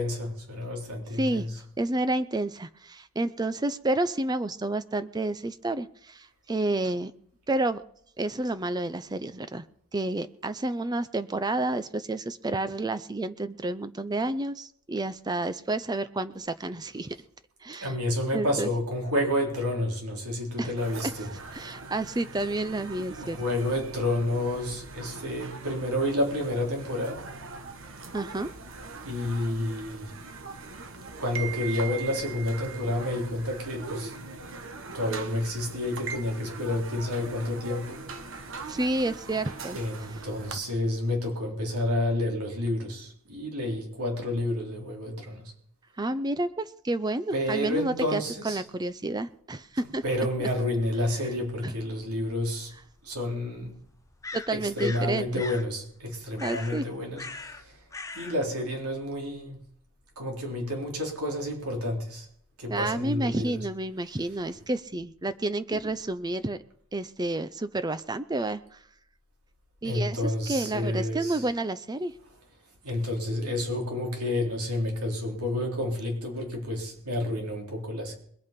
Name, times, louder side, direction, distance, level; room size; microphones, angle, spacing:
voice 1, 0.0-1.6 17.8-21.3 23.2-27.4 29.0-30.2 31.2-34.1 34.9-38.0 39.7-45.5 47.3-48.6 50.0-52.7 53.0-53.7 54.5-57.8 58.1-59.6 60.2-62.3 62.6-63.7 69.8-71.4 72.8-78.2, left 1 dB, 85° right, 3.8 m, -30 dB
voice 2, 1.8-7.1 7.5-7.8 8.2-9.7 9.9-17.2 17.6-17.9 18.3-18.7 20.6-20.7 21.5-23.4 28.1-28.5 38.7-39.8 46.0-50.0 50.4-50.5 51.6-51.7 54.3-55.4 56.4-56.8 62.7-66.6 66.9-68.8 69.8-70.2 70.5-72.1, right 2 dB, 20° right, 0.5 m, -30 dB
sound 1, 20.8-40.6, right 4 dB, 60° right, 1.4 m, -41 dB
sound 2, 52.2-52.3 54.2-55.1 55.4-55.7 56.4-56.8 57.2-57.6 57.9-58.4, left 3 dB, 15° left, 0.9 m, -39 dB
21.5 x 8.2 x 5.2 m
head